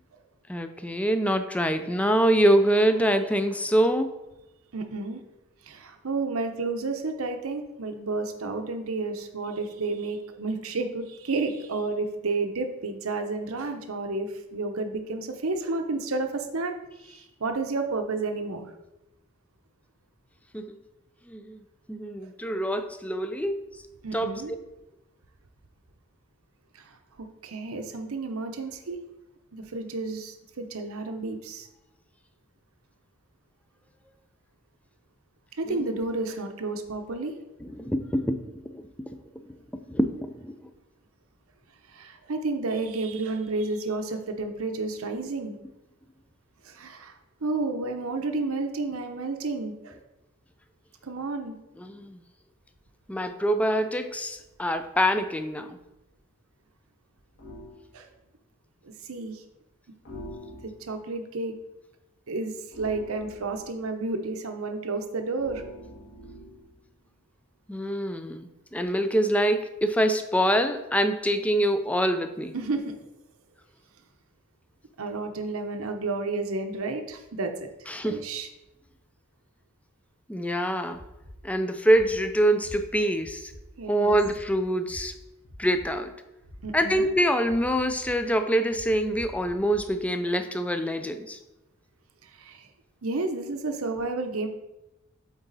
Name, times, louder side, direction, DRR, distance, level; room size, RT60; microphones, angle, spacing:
voice 1, 0.5-4.1 20.5-20.6 21.3-21.6 21.9-23.6 24.1-24.3 35.7-35.8 37.6-38.4 38.7-38.8 39.7-40.5 51.8-52.2 53.1-55.7 67.7-68.5 68.7-72.5 77.9-78.2 80.3-81.0 81.4-83.5 83.9-85.1 85.6-86.1 86.7-91.4, equal, 5° left, 8 dB, 0.4 m, -25 dB
voice 2, 4.7-5.2 5.7-16.7 17.1-18.7 24.0-24.5 26.7-26.8 27.2-29.0 29.5-31.7 35.6-37.3 41.9-45.6 46.6-47.1 47.4-50.0 51.0-51.5 57.9-58.1 58.8-59.4 60.6-61.5 62.3-65.6 72.5-73.0 75.0-77.7 78.0-78.5 83.8-84.2 86.6-87.1 92.2-92.7 93.0-94.5, right 3 dB, 80° right, 6 dB, 0.8 m, -31 dB
sound 1, 57.4-57.8 60.1-61.0 62.7-63.8 65.4-66.8, left 1 dB, 50° left, 1.6 m, -44 dB
sound 2, 80.9-81.3 81.9-82.2 82.6-82.7 83.2-83.6 84.0-84.4 84.9-85.0 85.4-85.8 86.4-87.0 87.4-88.1 88.7-89.8, left 1 dB, 75° left, 2.4 m, -48 dB
8.2 x 4.0 x 4.0 m, 0.93 s
head